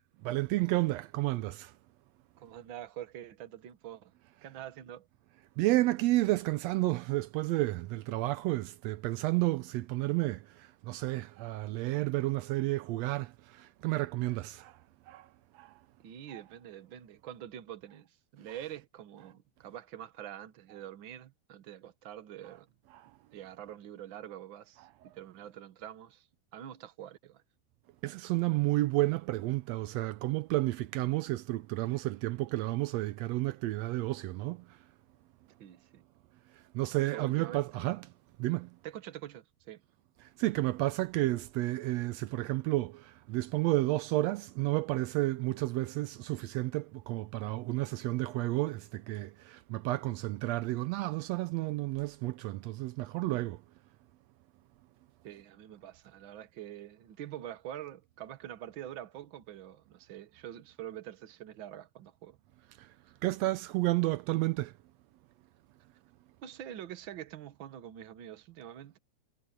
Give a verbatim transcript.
Valentín, ¿qué onda? ¿Cómo andas? ¿Cómo andaba Jorge? Tanto tiempo. ¿Qué andas haciendo? Bien, aquí descansando después de- del trabajo, este, pensando si ponerme, no sé, a leer, ver una serie, jugar. ¿Qué me recomiendas? Y depende, depende. ¿Cuánto tiempo tenés? Leer es como capaz que más para antes de dormir, antes de acostarte y agarrar un libro largo capaz y terminártelo en tramos. A mí me gusta jugar igual. Esa es una muy buena pregunta, o sea, ¿cómo planificamos y estructuramos el tiempo que le vamos a dedicar a una actividad de ocio, no? Sí, sí. No sé, Yo a mí me pasa, últimamente... ajá, dime. Te escucho, te escucho. Sí. Sí, que me pasa que este, eh, si por ejemplo dispongo de dos horas, no me parece muchas veces suficiente como para una sesión de juego este, que me pueda concentrar. Digo, no, dos horas no, no, no es mucho, entonces mejor luego. Sí, a mí me pasa. La verdad es que el tiempo para jugar, capaz que una partida dura poco, pero no sé. Yo suelo meter sesiones largas cuando juego. ¿Qué estás jugando actualmente? No sé, lo que sea que estemos jugando con mis amigos últimamente.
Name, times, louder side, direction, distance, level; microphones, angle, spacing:
voice 1, 0.2-1.7 5.6-14.8 15.1-15.3 15.5-15.7 16.3-16.4 22.9-23.1 28.0-34.8 36.7-38.1 38.4-38.8 40.4-53.6 62.8-62.9 63.2-64.7, right 18 dB, 90° right, 1.5 m, -31 dB
voice 2, 2.4-4.1 4.4-5.1 16.0-18.1 18.3-22.7 23.3-24.9 25.1-26.3 26.5-27.4 35.6-36.0 37.1-37.8 38.8-39.8 55.2-63.2 66.4-69.0, right 11 dB, 55° right, 1.5 m, -45 dB
omnidirectional pair, 3.6 m